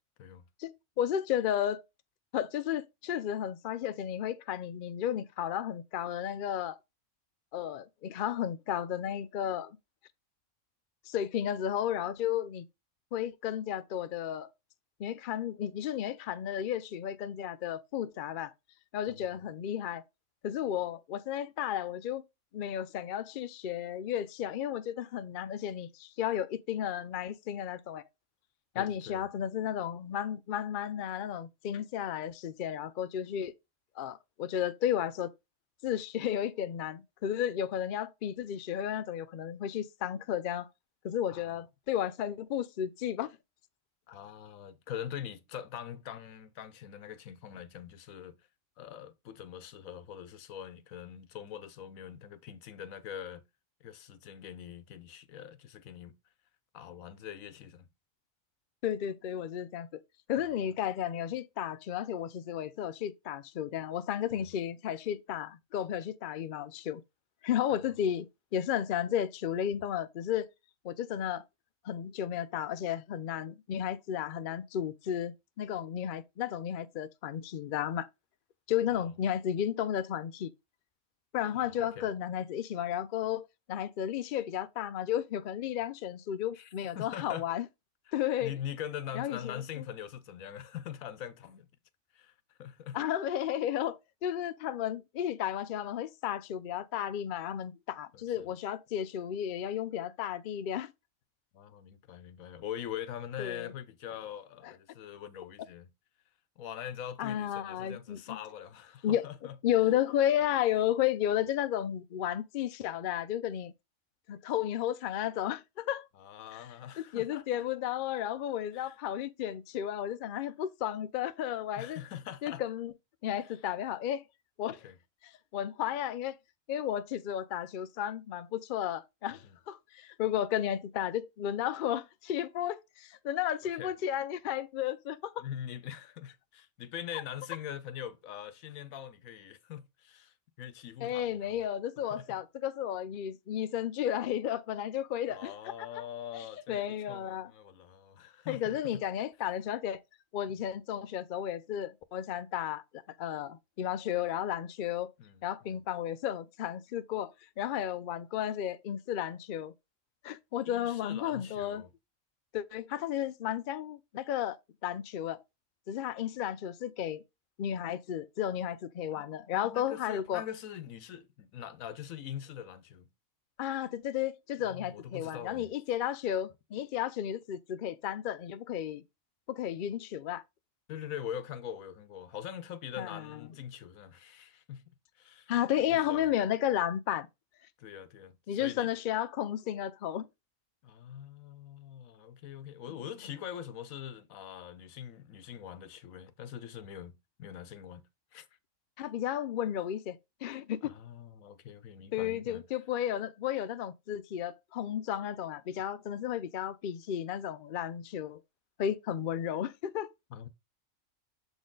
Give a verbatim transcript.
对哦，就我是觉得很就是确实很帅气，而且你会看你你就你考到很高的那个呃，你考到很高的那个水平的时候，然后就你会更加多的，你会看你你说你会弹的乐曲会更加的复杂吧，然后就觉得嗯很厉害。可是我我现在大了，我就没有想要去学乐器啊，因为我觉得很难，而且你需要有一定的耐心的那种诶。然后你需要对对真的是那种慢慢慢啊那种静下来的时间，然后过就去呃，我觉得对我来说自学有一点难，可是有可能要逼自己学会那种，有可能会去上课这样，可是我觉啊得对我来说还是不实际吧。啊，可能对你这当当当前的那个情况来讲，就是呃不怎么适合，或者是说你可能周末的时候没有那个平静的那个那个时间给你给你学，就是给你啊玩这些乐器上。对对对，我就是这样子。可是你刚才讲你有去打球，而且我其实我也是有去打球这样，我三个星嗯期才去打，跟我朋友去打羽毛球。然后我自啊己也是很喜欢这些球类运动的，只是我就真的很久没有打，而且很难，女孩子啊很难组织那种女孩那种女孩子的团体，你知道吗？就那种女啊孩子运动的团体，不然的话啊就要，OK。跟男孩子一起玩，然后过后男孩子的力气会比较大嘛，就有可能力量悬殊就没有这么好玩。对，你你跟的男然后以男男前是性朋友是怎样啊？他很像讨厌你啊，没有，就是他们一起打羽毛球，他们会杀球比较大力嘛，然后他们打讲，就是是我需要接球也要用比较大的力量。啊，明白明白。我以为他们那些对会比较呃，就是温柔一些。哇，那你知道对女生也是啊，这样子杀不了。有有的会啊，有的会，有的就那种玩技巧的啊就跟你偷你后场那种，啊，也是接不到哦。然后我也是要跑去捡球啊，我就想哎不爽的，我还是就跟女孩子打比较好，因为我 OK。我很坏啊，因为因为我其实我打球算蛮不错的，然后嗯哼如果跟女孩子打，就轮到我欺负，轮到我欺负，OK。其他女孩子的时候，你你被那些男性的朋友呃训练到你可以可以欺负他哎，们啊？没有，这是我小，这个是我与与生俱来的，本来就会的，哦，这样也不没有错啦。啊，我老。哎，可是你讲你还打篮球那些，我以前中学的时候，我也是，我想打呃羽毛球，然后篮球，然后乒嗯嗯，乓，我也是有尝试过，然后还有玩过那些英式篮球，我真英式的玩过篮很多。球。对，它它其实蛮像那个篮球的，只是它英式篮球是给女孩子，只有女孩子可以玩的。然后过后那个它如果是那个是女士男啊，就是英式的篮球。啊，对对对，就只有女孩哦，我都不子可以玩。然后你知道哎。一接到球，你一接到球，你就只只可以站着，你就不可以不可以运球啦。对对对，我有看过，我有看过，好像特别的难啊进球这样。啊，对，因为后面没有那个篮板，对呀对呀，你就真的所以需要空心的投。啊，OK OK，我我是奇怪为什么是啊、女性女性玩的球诶，但是就是没有没有男性玩。它比较温柔一些，啊，OK OK，明白对，明白。就就不会有那不会有那种肢体的碰撞那种啊，比较真的是会比较比起那种篮球会很温柔。啊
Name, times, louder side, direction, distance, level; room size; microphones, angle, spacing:
voice 1, 0.6-1.8 2.3-6.8 7.5-9.8 11.1-12.6 13.1-14.5 15.0-18.5 18.9-20.0 20.4-22.2 22.5-28.0 28.7-33.5 34.0-35.3 35.8-40.7 41.0-43.4 58.8-60.0 60.3-67.0 67.4-70.5 70.8-71.4 71.8-78.1 78.7-80.5 81.3-87.7 88.1-88.5 89.1-89.8 92.9-100.9 103.4-103.7 107.2-108.4 109.0-109.3 109.6-113.7 114.3-116.1 116.5-116.7 117.0-122.0 122.4-122.9 123.2-124.2 124.6-124.8 125.5-126.4 126.7-135.4 141.0-145.5 145.8-145.9 146.7-147.5 148.5-150.0 150.3-155.1 155.4-157.3 157.6-159.7 160.2-161.8 162.5-165.4 165.9-167.2 167.6-170.4 173.6-179.0 179.5-180.4 183.0-183.4 185.5-187.3 188.5-190.3 192.9-193.0 199.0-200.9 202.1-208.4 208.8-210.1, left 10 dB, 65° left, 0.5 m, -33 dB
voice 2, 19.1-19.4 28.7-29.3 41.3-41.5 44.1-48.4 48.8-53.4 53.8-56.1 56.7-57.9 60.4-60.5 64.3-64.5 78.9-79.1 81.5-82.1 86.5-87.4 88.1-88.2 88.4-91.7 92.1-92.3 92.6-93.0 98.1-98.5 101.5-105.9 106.6-109.6 116.2-117.6 118.7-119.0 121.8-122.6 123.4-123.6 124.8-125.0 129.3-129.6 133.8-133.9 135.4-141.6 142.0-142.4 145.3-149.0 155.2-155.8 160.6-161.9 169.1-169.3 169.5-173.1 174.6-175.7 180.9-185.5 185.8-186.3 187.8-188.9 190.8-198.0 198.3-198.5 200.8-202.6 210.3-210.5, left 9 dB, 85° left, 1.1 m, -43 dB
7.0 x 4.1 x 3.8 m
omnidirectional pair, 1.4 m